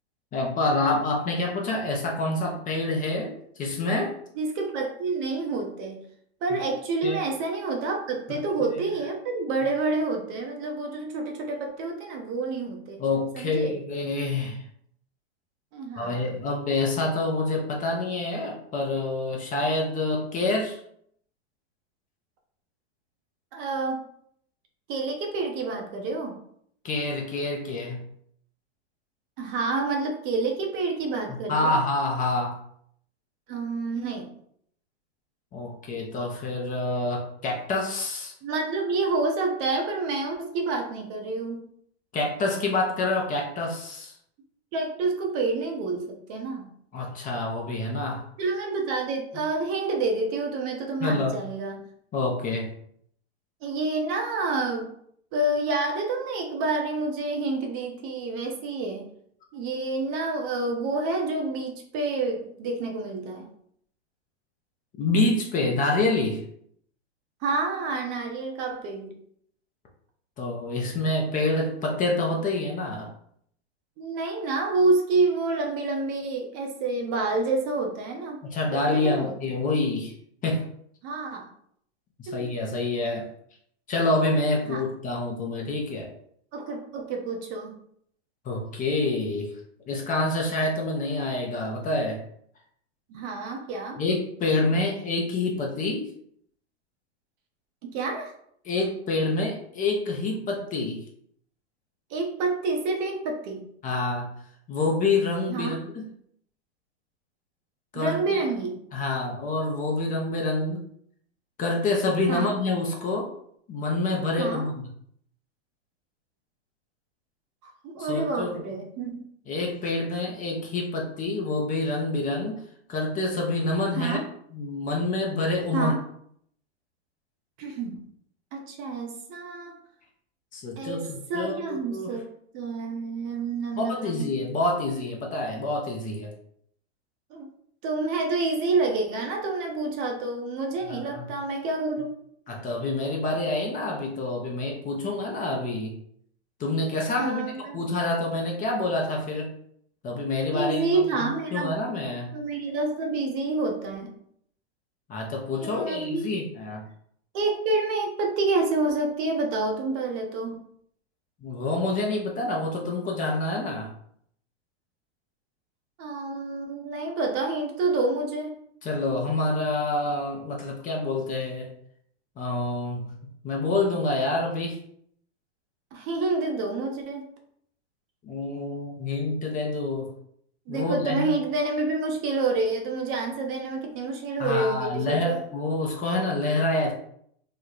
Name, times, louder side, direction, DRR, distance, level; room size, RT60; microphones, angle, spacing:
voice 1, 0.3-4.2 7.0-7.2 8.3-8.4 13.0-14.6 16.0-20.8 26.8-28.1 31.3-32.6 35.5-38.3 42.1-44.1 46.9-48.2 51.0-51.3 52.1-52.7 65.0-66.4 70.4-73.1 78.4-80.1 80.4-80.7 82.2-83.3 83.9-86.1 88.4-89.5 89.9-92.2 94.0-96.1 98.6-101.0 103.8-104.3 104.7-106.1 107.9-108.4 108.9-110.9 111.6-113.3 113.7-114.9 118.0-118.6 119.5-122.6 122.9-124.2 124.5-125.9 130.5-132.1 133.7-136.3 140.9-141.3 142.5-146.0 146.6-149.5 150.0-152.4 155.1-156.8 161.4-163.9 168.8-171.7 172.4-173.1 173.4-174.8 178.2-180.1 180.7-181.3 184.4-186.9, left 2 dB, 25° left, 0 dB, 0.7 m, -27 dB
voice 2, 4.4-6.0 6.4-13.0 13.3-13.8 15.7-16.2 23.5-24.0 24.9-26.4 29.4-31.7 33.5-34.3 38.4-41.6 44.7-46.7 48.4-51.8 53.6-54.9 55.3-59.0 59.5-63.5 67.4-69.1 74.0-78.4 78.7-79.4 81.0-81.5 82.3-82.5 84.7-84.8 86.5-87.7 93.1-94.0 97.8-98.3 102.1-103.6 105.5-105.8 107.9-108.8 112.3-112.5 114.4-114.6 117.6-119.2 124.0-124.2 125.7-126.0 127.6-128.0 128.5-129.7 130.8-131.0 131.3-132.3 132.5-134.3 137.3-137.5 137.8-142.2 147.2-147.8 150.5-151.7 152.3-154.1 155.6-156.2 157.3-160.6 166.0-168.6 175.9-177.2 180.7-185.4, right 3 dB, 45° right, 2 dB, 0.8 m, -28 dB
3.2 x 2.1 x 3.9 m, 0.67 s
hypercardioid pair, 110°, 34 cm